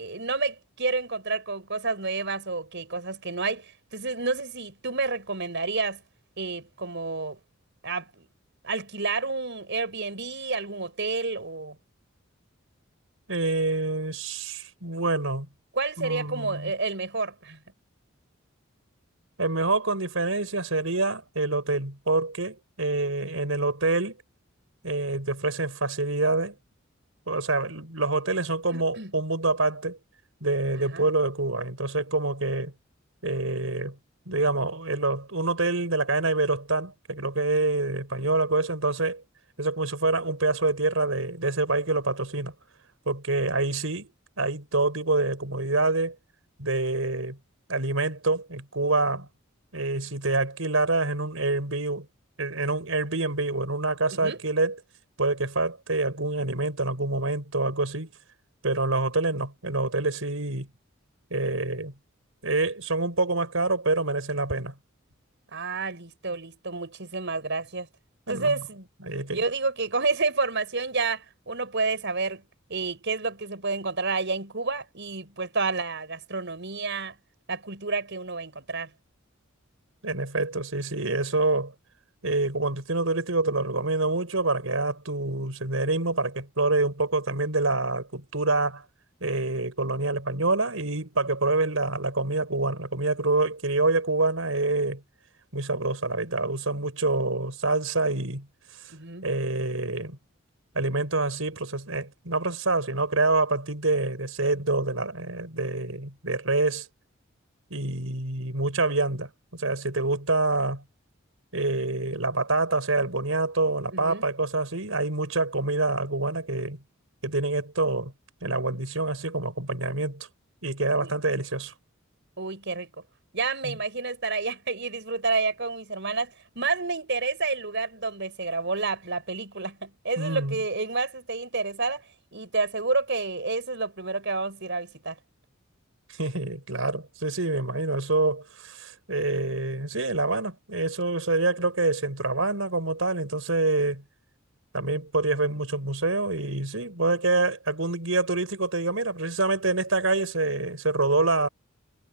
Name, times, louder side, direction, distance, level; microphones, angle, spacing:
voice 1, 0.0-6.0 6.4-7.4 7.8-8.3 8.6-11.8 15.7-17.6 28.7-29.1 30.9-31.1 54.1-54.4 65.5-67.9 68.3-68.9 69.3-72.4 72.7-77.1 77.5-78.9 98.9-99.3 113.9-114.2 121.0-121.1 122.4-122.9 123.3-132.0 132.3-135.2, right 3 dB, 60° right, 6.3 m, -29 dB
voice 2, 13.3-15.5 16.0-16.7 19.4-24.2 24.8-26.5 27.3-30.0 30.4-32.7 33.2-33.9 34.3-39.2 39.6-42.5 43.1-44.1 44.4-46.1 46.6-47.4 47.7-49.3 49.7-52.1 52.4-54.8 55.2-58.1 58.6-60.7 61.3-61.9 62.4-64.7 68.3-68.6 69.0-69.4 80.0-81.7 82.2-88.8 89.2-95.0 95.5-98.5 99.2-100.2 100.7-106.8 107.7-110.8 111.5-116.8 117.2-118.1 118.4-120.3 120.6-121.7 123.6-123.8 130.2-130.6 136.2-144.0 144.7-151.5, right 2 dB, 85° right, 5.1 m, -26 dB
head